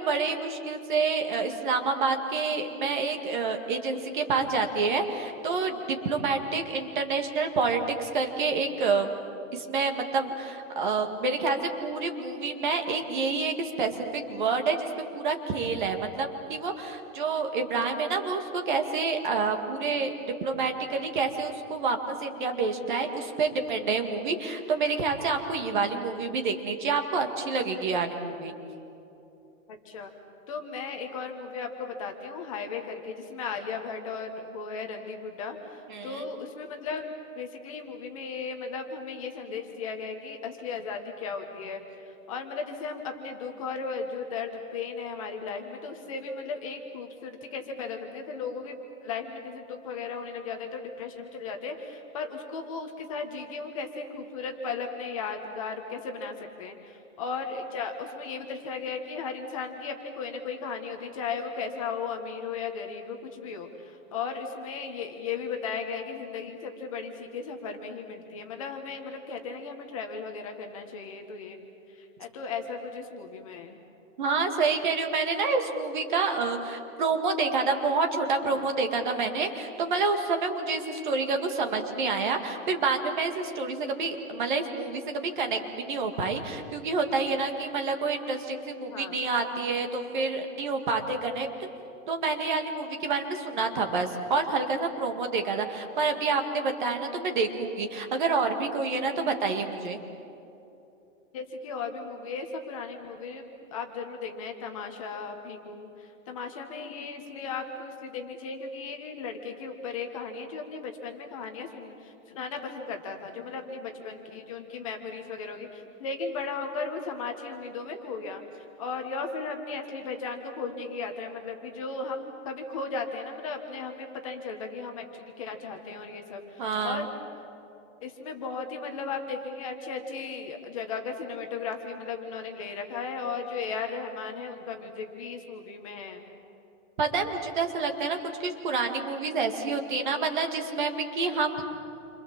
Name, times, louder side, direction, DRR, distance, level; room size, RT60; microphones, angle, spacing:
voice 1, 0.0-9.1 9.5-14.9 15.1-20.1 20.4-28.5 35.9-36.3 74.2-91.5 92.1-100.0 126.6-127.1 137.0-141.6, right 4 dB, 35° right, 5 dB, 2.1 m, -28 dB
voice 2, 29.7-30.1 30.5-37.0 37.3-48.8 49.0-71.6 71.9-73.8 78.4-78.7 88.9-89.2 101.3-127.2 128.0-136.2, left 5 dB, 25° left, 4 dB, 1.5 m, -36 dB
28.5 x 26.0 x 7.4 m, 2.9 s
hypercardioid pair, 180°, 40 cm